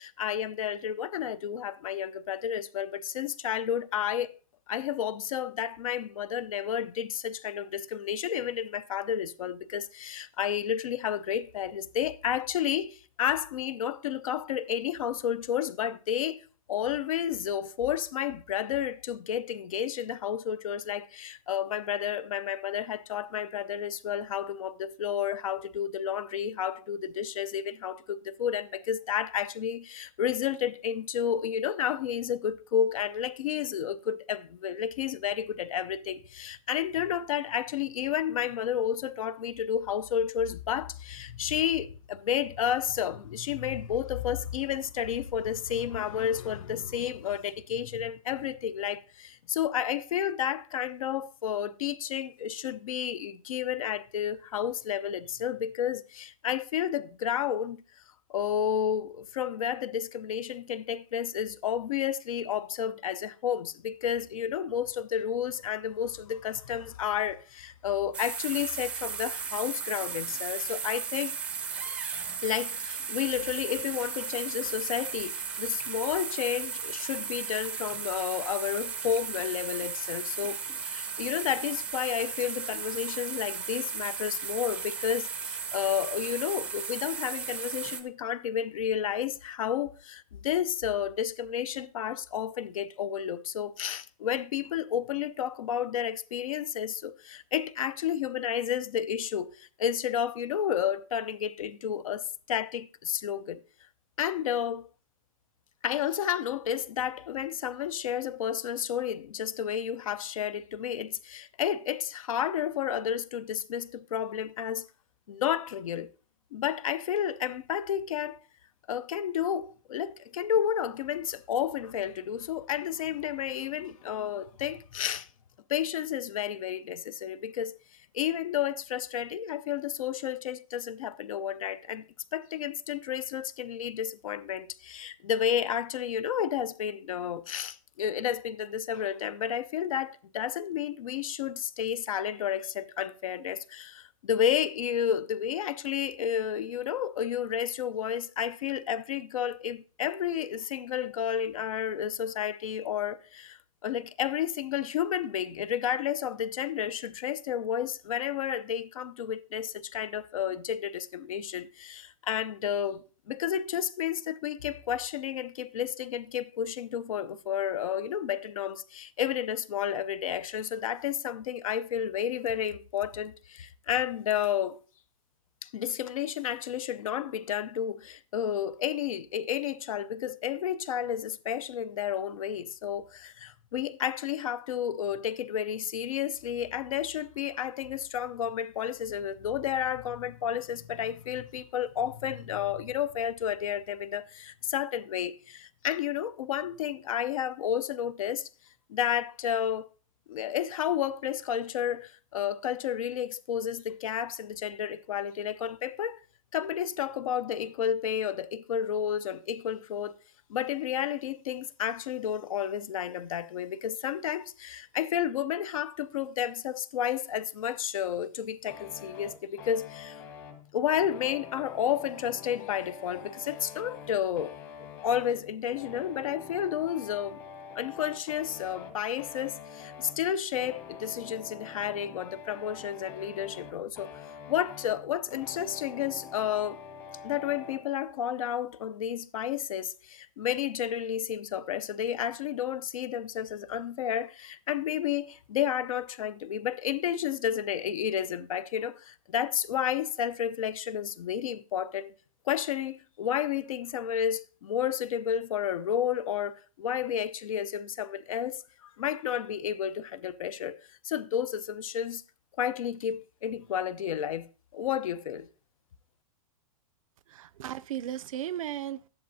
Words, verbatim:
I am the elder one, and I do have my younger brother as well. But since childhood, I I have observed that my mother never did such kind of discrimination, even in my father as well, because I literally have a great parents. They actually ask me not to look after any household chores, but they always uh, force my brother to get engaged in the household chores. Like uh, my brother my, my mother had taught my brother as well how to mop the floor, how to do the laundry, how to do the dishes, even how to cook the food. And because that actually resulted into, you know, now he is a good cook, and like he is a good ev- like he is very good at everything. And in turn of that, actually, even my mother also taught me to do household chores, but she made us um, she made both of us even study for the same hours, for the same uh, dedication and everything. Like, so I, I feel that kind of uh, teaching should be given at the house level itself, because I feel the ground oh, from where the discrimination can take place is obviously observed as a homes, because you know most of the rules and the most of the customs are uh, actually set from the house ground itself. So I think, like, we literally, if we want to change the society, the small change should be done from uh, our home level itself. So you know that is why I feel the conversations like this matters more, because uh, you know without having conversation we can't even realize how this uh, discrimination parts often get overlooked. So when people openly talk about their experiences, so it actually humanizes the issue instead of, you know, uh, turning it into a static slogan. And uh, I also have noticed that when someone shares a personal story just the way you have shared it to me, it's it, it's harder for others to dismiss the problem as not real. But I feel empathy can uh, can do like can do what arguments often fail to do. So at the same time, I even uh, think patience is very very necessary, because even though it's frustrating, I feel the social change doesn't happen overnight, and expecting instant results can lead disappointment, the way actually, you know, it has been uh, it has been done this several times. But I feel that doesn't mean we should stay silent or accept unfairness. The way you the way actually uh, you know you raise your voice, I feel every girl, if every single girl in our uh, society, or or like every single human being regardless of the gender, should raise their voice whenever they come to witness such kind of uh, gender discrimination. And uh, because it just means that we keep questioning and keep listening and keep pushing to for for uh, you know better norms, even in a small everyday action. So that is something I feel very very important. And uh, discrimination actually should not be done to uh, any any child, because every child is special in their own way. So we actually have to uh, take it very seriously, and there should be, I think, a strong government policies. And though there are government policies, but I feel people often uh, you know fail to adhere them in a certain way. And you know one thing I have also noticed, that uh, is how workplace culture uh, culture really exposes the gaps in the gender equality. Like on paper, companies talk about the equal pay or the equal roles or equal growth, but in reality things actually don't always line up that way, because sometimes I feel women have to prove themselves twice as much uh, to be taken seriously, because while men are often trusted by default, because it's not uh, always intentional, but I feel those uh, unconscious uh, biases still shape decisions in hiring or the promotions and leadership roles. So what uh, what's interesting is uh, that when people are called out on these biases, many genuinely seem surprised. So they actually don't see themselves as unfair, and maybe they are not trying to be, but intentions doesn't e- erase impact. You know, that's why self-reflection is very important. Questioning why we think someone is more suitable for a role, or why we actually assume someone else might not be able to handle pressure. So those assumptions quietly keep inequality alive. What do you feel? I feel the same, and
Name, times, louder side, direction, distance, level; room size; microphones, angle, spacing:
voice 1, 0.0-4.4 4.7-57.8 58.3-71.3 72.4-103.6 104.2-104.9 105.8-114.9 115.3-116.1 116.5-118.4 118.9-125.3 125.7-127.8 128.1-132.1 132.3-174.8 175.6-198.5 198.9-199.9 200.3-206.2 206.5-210.1 210.5-220.2 220.7-227.4 227.8-234.1 234.5-236.8 237.2-252.1 252.5-260.8 261.0-262.2 262.6-264.5 264.7-265.5, left 9 dB, 70° left, 0.7 m, -31 dB
sound 1, 68.1-88.0, right 6 dB, 5° right, 0.5 m, -35 dB
sound 2, 218.7-237.9, left 7 dB, 30° left, 1.2 m, -46 dB
voice 2, 267.3-269.1, right 11 dB, 65° right, 0.5 m, -35 dB
13.5 x 10.5 x 2.7 m
hypercardioid pair, 170°, 19 cm